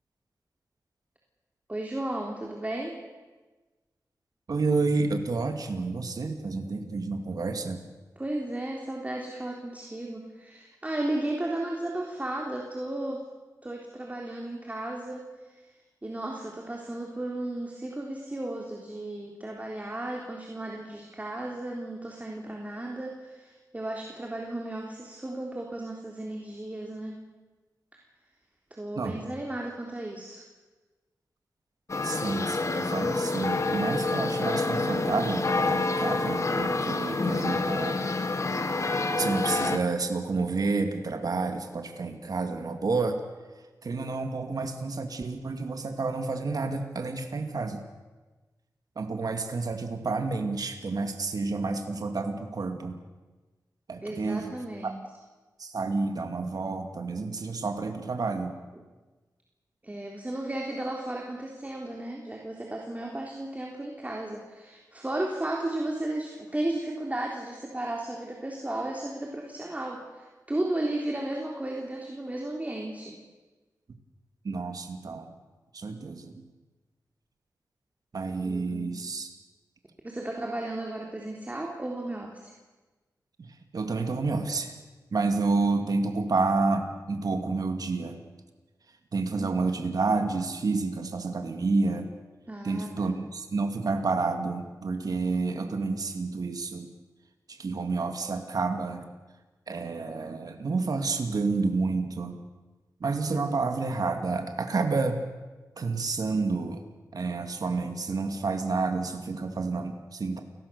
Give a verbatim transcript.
Oi, João, tudo bem? Oi, oi, eu tô ótimo. E você? Faz um tempo que a gente não conversa. Pois é, saudade de falar contigo. Ah, eu liguei pra dar uma desabafada. Eu tô, tô aqui trabalhando em casa e, nossa, eu tô passando por um ciclo vicioso de trabalhar e continuar dentro de casa, não tô saindo pra nada. Eu acho que o trabalho home office suga um pouco as nossas energias, né? Tô bem Não, desanimada quanto a isso. sim, de certa forma, sim. Por mais que eu ache mais confortável trabalhar em casa, porque você não precisa se locomover para o trabalho, você pode ficar em casa numa boa, querendo ou não, é um pouco mais cansativo porque você acaba não fazendo nada além de ficar em casa. É um pouco mais cansativo para a mente, por mais que seja mais confortável para o corpo. É porque Exatamente. sair, dar uma volta, mesmo que seja só para ir para o trabalho. É, você não vê a vida lá fora acontecendo, né? Já que você passa a maior parte do tempo em casa. Fora o fato de você ter dificuldade de separar a sua vida pessoal e a sua vida profissional. Tudo ali vira a mesma coisa dentro do mesmo ambiente. Nossa, então, com certeza. Mas Você está trabalhando agora presencial ou home office? eu também tô home office, mas eu tento ocupar um pouco o meu dia. Tento fazer algumas atividades físicas, faço academia, tento Ah, pelo tá. menos não ficar parado, porque eu também sinto isso, de que home office acaba, é, não vou falar sugando muito, mas não seria uma palavra errada, acaba cansando, é, a sua mente. Você não faz nada, você fica fazendo, assim,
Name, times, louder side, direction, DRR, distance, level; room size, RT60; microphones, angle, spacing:
voice 1, 1.7-3.0 8.2-13.2 13.6-15.7 16.0-27.1 28.7-30.4 54.0-55.0 59.8-73.2 78.4-79.0 80.0-82.5 92.5-93.1, right 1 dB, 20° right, 0 dB, 3.6 m, -34 dB
voice 2, 4.5-7.8 29.0-29.2 32.0-38.0 39.2-43.2 43.8-47.8 49.0-53.0 53.9-54.5 55.6-58.6 74.4-75.3 75.7-76.4 78.1-79.3 83.7-84.7 85.1-88.2 89.1-92.1 92.6-96.9 97.5-99.1 99.7-102.4 103.0-105.2 105.8-106.8 107.1-110.4, right 3 dB, 70° right, 6 dB, 2.5 m, -29 dB
sound 1, 31.9-39.8, left 3 dB, 50° left, 2.1 m, -27 dB
29.0 x 19.0 x 7.0 m, 1.2 s
wide cardioid pair, 70°, 7 cm